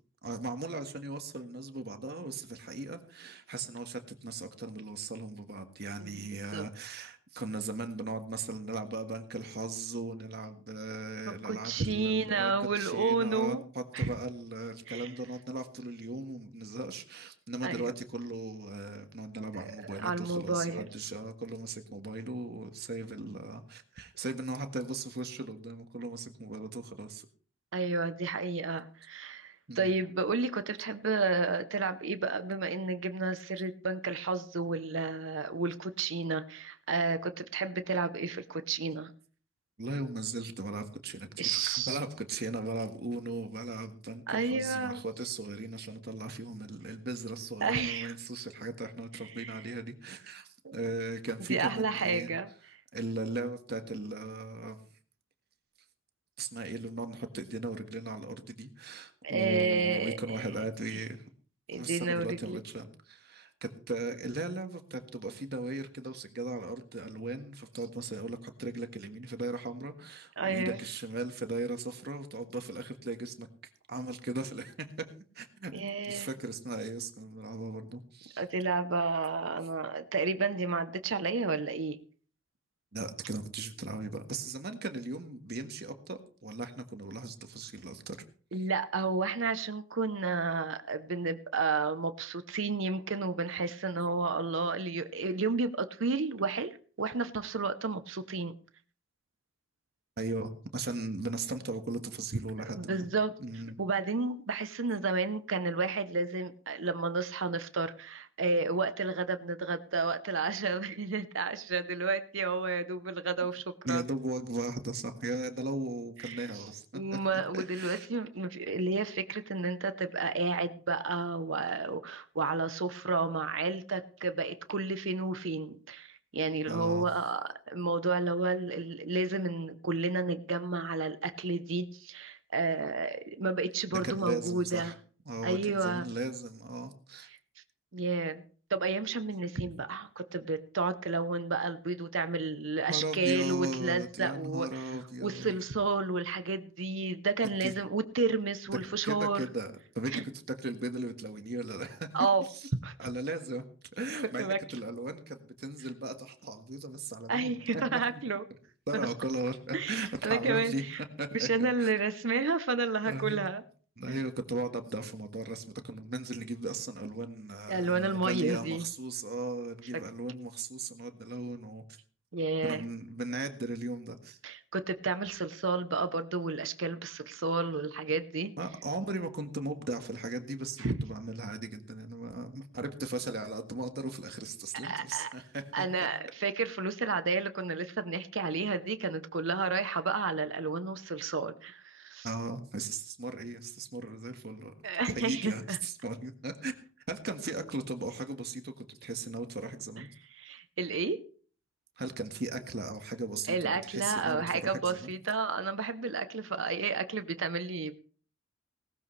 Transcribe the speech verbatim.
آه، معمول عشان يوصل الناس ببعضها، بس في الحقيقة حاسس ان هو شتت ناس اكتر من اللي وصلهم ببعض يعني. آه، بالظبط. كنا زمان بنقعد مثلا نلعب بقى بنك الحظ، ونلعب آه، الالعاب ال- الكوتشينة الكوتشينة، اه والأونو. نحط بقى ال- الكلام ده، نقعد نلعب طول اليوم وما بنزهقش. انما أيوة. دلوقتي كله آه، بنقعد نلعب على على الموبايلات وخلاص، الموبايل. محدش آه، كله ماسك موبايله وسايب ال سايب ان هو حتى يبص في وشه اللي قدامه، كله ماسك موبايلاته وخلاص. أيوة دي حقيقة. مم. طيب قولي، كنت بتحب تلعب ايه بقى بما ان جبنا سيرة بنك الحظ وال... والكوتشينة؟ آه كنت بتحب تلعب ايه في الكوتشينة؟ والله وما زلت بلعب كوتشينة كتير. إش. بلعب كوتشينة، بلعب اونو، بلعب بنك الحظ مع ايوه. اخواتي الصغيرين عشان اطلع فيهم ال- البذرة الصغيرة، وما ايوه ينسوش الحاجات اللي احنا متربيين عليها دي. آه كان في دي احلى كمان ايه، حاجة. اللعبة بتاعت ال آه، اسمها ايه، اللي بنقعد نحط ايدينا ورجلينا على الارض دي، و- آه... ويكون واحد قاعد بي بس انا ايدينا دلوقتي ما ورجلي. بقتش. كانت اللي هي اللعبة بتاعت بتبقى فيه دواير كده وسجادة على الأرض ألوان، فبتقعد مثلا يقول لك حط رجلك اليمين في دايرة حمراء، ايوه. وإيدك الشمال في دايرة صفراء، وتقعد بقى في الآخر تلاقي جسمك عمل كده في الآخر. مش ياه. فاكر اسمها إيه، بس كنا بنلعبها برضه. دي لعبة، انا تقريبا دي ما عدتش عليا ولا ايه؟ لا أنت كده ما كنتش بتلعبي بقى، بس زمان كان اليوم بيمشي أبطأ، ولا إحنا كنا بنلاحظ تفاصيل أكتر؟ لا، هو احنا عشان كنا بنبقى مبسوطين يمكن، وبنحس ان هو الله اليو- اليوم بيبقى طويل وحلو، واحنا في نفس الوقت مبسوطين. أيوه، عشان بنستمتع بكل تفاصيله لحد ما. بالظبط. مم. وبعدين بحس ان زمان كان الواحد لازم لما نصحى نفطر، اه وقت الغدا بنتغدى، وقت العشاء بنتعشى. دلوقتي هو يا دوب الغدا يا وشكرا. دوب وجبة واحدة صح، يا ده لو كلناها بس. وما ودلوقتي ما في- اللي هي فكرة ان انت تبقى قاعد بقى و... وعلى سفرة مع عيلتك بقت كل فين وفين. يعني اللي هو اه الموضوع اللي هو ال- ال- لازم ان كلنا نتجمع على الاكل دي، آه ما بقتش ده برضو كان لازم موجودة. صح، هو كان زمان ايوه. لازم اه. ياه. طب ايام شم النسيم بقى كنت بتقعد تلون بقى البيض وتعمل نهار اشكال ابيض وتلزق يا و... نهار ابيض. والصلصال والحاجات دي، ده كان انت لازم، والترمس ده كده والفشار. كده، طب انت كنت بتاكلي البيض اللي بتلونيه ولا لا؟ اه. انا لازم. كنت مع ان كانت باكله. الالوان كانت بتنزل بقى تحت على البيضه، بس على مين؟ ايوه هاكله. انا هاكلها. انا اتعمل كمان، لي. مش انا اللي رسماها فانا اللي ايوه. هاكلها. ايوه كنت بقعد ابدع في موضوع الرسم ده، كنا بننزل نجيب اصلا الوان الوان آه، المية غاليه دي. مخصوص، اه نجيب فك... الوان مخصوص ونقعد نلون، وكنا ياه. بن- بنعد اليوم ده. كنت بتعمل صلصال بقى برضو، والاشكال بالصلصال والحاجات دي. ما عمري ما كنت مبدع في الحاجات دي، بس كنت بعملها عادي جدا يعني، ما حاربت فشلي على قد ما اقدر، وفي الاخر استسلمت بس. انا فاكر فلوس العادية اللي كنا لسه بنحكي عليها دي كانت كلها رايحة بقى على الالوان والصلصال. اه بس استثمار ايه، استثمار زي الفل، احييك على الاستثمار. هل كان في اكل طب او حاجه بسيطه كنت بتحسي انها بتفرحك زمان؟ الايه؟ هل كان في اكله او حاجه بسيطه الأكلة بتحسي انها أو حاجة بتفرحك زمان؟ بسيطة، أنا بحب الأكل، فأي أكل بيتعمل لي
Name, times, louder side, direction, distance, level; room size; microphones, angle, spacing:
voice 1, 0.2-27.3 29.7-29.9 39.8-52.3 52.9-54.8 56.4-61.2 61.7-73.5 73.9-75.1 75.3-75.7 76.0-78.4 82.9-88.2 88.5-88.6 100.2-103.1 103.4-103.8 113.8-116.8 117.1-118.1 126.7-127.0 133.9-134.9 135.2-137.3 142.9-145.5 147.6-147.7 149.0-150.3 150.6-152.1 153.0-153.6 154.0-158.0 158.9-160.8 161.2-161.9 163.0-163.5 164.0-171.8 172.6-174.4 178.6-186.1 192.2-194.7 195.0-196.7 197.1-200.1 202.0-205.1, right 2 dB, 55° right, 1.6 m, -38 dB
voice 2, 11.4-13.6 13.9-14.1 14.9-15.1 17.6-17.8 19.5-19.7 20.0-20.9 27.7-39.1 41.4-42.0 44.3-45.0 47.6-48.1 49.4-49.6 50.6-50.8 51.5-52.5 59.2-60.5 60.9-61.0 61.7-62.6 70.4-70.8 75.7-76.3 78.4-82.0 88.5-98.5 102.6-103.4 103.8-114.0 116.2-116.4 116.9-134.9 135.4-136.1 137.9-138.4 138.7-144.8 145.2-149.4 150.1-150.2 152.1-152.4 152.8-152.9 154.4-154.6 157.3-158.4 158.9-159.0 159.7-161.0 161.3-163.6 164.1-164.2 167.7-168.9 172.3-172.8 174.4-178.5 180.8-181.0 184.8-185.3 185.7-192.3 194.8-195.8 200.4-201.2 203.5-208.0, right 4 dB, 90° right, 0.8 m, -31 dB
18.5 x 13.5 x 3.3 m
head